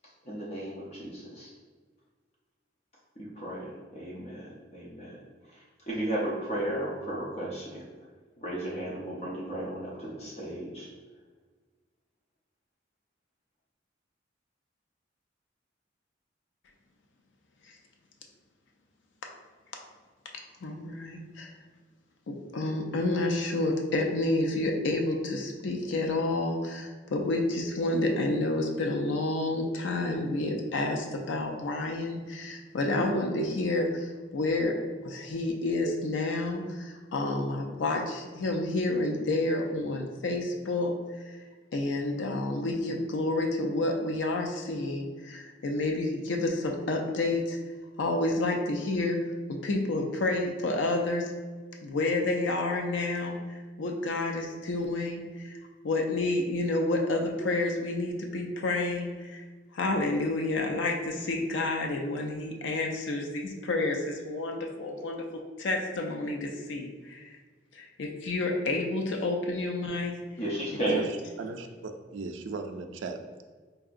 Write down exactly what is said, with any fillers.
In the name of Jesus, we pray. Amen. Amen. If you have a prayer or prayer request, you can raise your hand and we'll bring you right on up to the stage. All right. Um, I'm not sure if Ebony, if you're able to speak at all, but we just wanted, I know it's been a long time we have asked about Ryan, but I wanted to hear where he is now. Um, I watch him here and there on Facebook, and um, we give glory to what we are seeing, and maybe you could give us some updates. I always like to hear when people have prayed for others, where they are now, what God is doing, what need, you know, what other prayers we need to be praying. Hallelujah. I like to see God, and when he answers these prayers, it's wonderful, wonderful testimony to see. If you're able to open your mic. Yes, you can. I know. Yeah, she wrote in the chat.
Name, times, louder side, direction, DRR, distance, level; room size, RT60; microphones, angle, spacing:
voice 1, 0.2-1.5 3.2-5.2 5.5-7.8 8.4-10.9 70.4-71.0, right 1 dB, 35° left, -5 dB, 0.6 m, -34 dB
voice 2, 20.6-21.5 22.3-34.7 35.0-40.9 41.7-47.6 48.0-49.2 49.5-51.3 51.8-55.6 55.8-59.4 59.7-65.2 65.6-67.3 67.7-70.1, left 2 dB, 80° left, 2 dB, 0.5 m, -29 dB
voice 3, 71.4-73.4, right 4 dB, 80° right, 5 dB, 0.4 m, -37 dB
4.7 x 2.7 x 2.5 m, 1.4 s
head